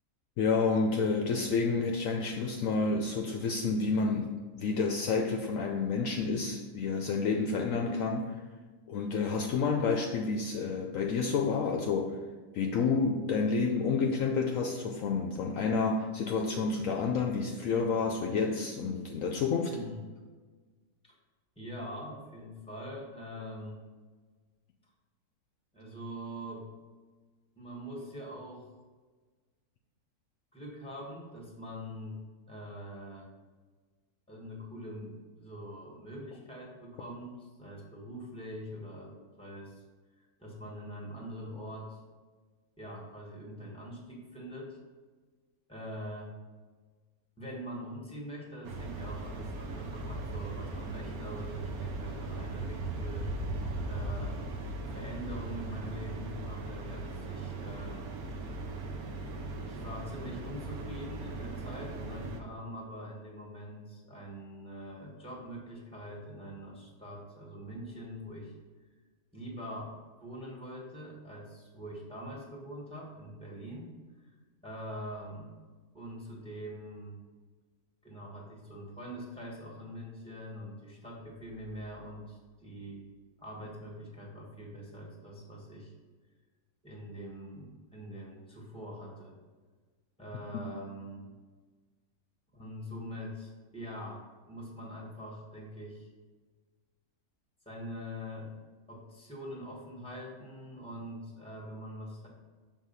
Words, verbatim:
Ja, und äh, deswegen hätte ich eigentlich Lust, mal so zu wissen, wie man, wie das Cycle von einem Menschen ist, wie er sein Leben verändern kann. Und äh, hast du mal ein Beispiel, wie es äh, bei dir so war? Also wie du dein Leben umgekrempelt hast, so von, von einer Situation zu der anderen, wie es früher war, so jetzt und in der Zukunft? Ja, auf jeden Fall. Ähm, also man muss ja auch Glück haben, dass man äh, eine coole so Möglichkeit bekommt, sei es beruflich oder sei es, dass man in einem anderen Ort ja quasi irgendeinen Anstieg findet. Äh, Wenn man umziehen möchte, das hängt ja auch alles davon ab, so was man möchte, aber wenn ich mir keine andere richtige äh, Veränderung in meinem Leben gemacht hätte, als ich, äh, ich war ziemlich unzufrieden in der Zeit und dann kam aber in dem Moment eine Jobmöglichkeit in einer Stadt, also München, wo ich lieber wohnen wollte, als wo ich damals gewohnt habe, in Berlin. Ähm, und zudem genau, hatte ich so einen Freundeskreis auch in München und die Stadt gefiel mir mehr und die Arbeitsmöglichkeit war viel besser als das, was ich in dem, in dem zuvor hatte. Ähm, und somit, ja, muss man einfach, denke ich, seine Optionen offen halten und äh, wenn man was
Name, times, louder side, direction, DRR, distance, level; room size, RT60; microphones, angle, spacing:
voice 1, 0.4-4.3 4.6-8.4 8.9-12.2 12.5-19.8, left 4 dB, 70° left, 2 dB, 0.9 m, -29 dB
voice 2, 21.5-23.8 25.7-26.7 27.6-28.7 30.5-32.2 32.5-33.3 34.3-39.8 40.2-42.0 42.8-44.8 45.7-46.3 47.4-53.3 53.8-54.4 54.9-58.1 59.6-68.5 69.3-69.9 70.2-74.3 74.6-75.5 75.9-77.2 78.0-83.1 83.4-85.9 86.8-89.4 90.2-91.3 92.5-96.1 97.6-98.5 98.9-102.3, equal, 5° left, -2 dB, 1.2 m, -43 dB
sound 1, 48.6-62.4, right 2 dB, 75° right, 1.2 m, -38 dB
6.5 x 3.7 x 5.4 m, 1.4 s
omnidirectional pair, 1.6 m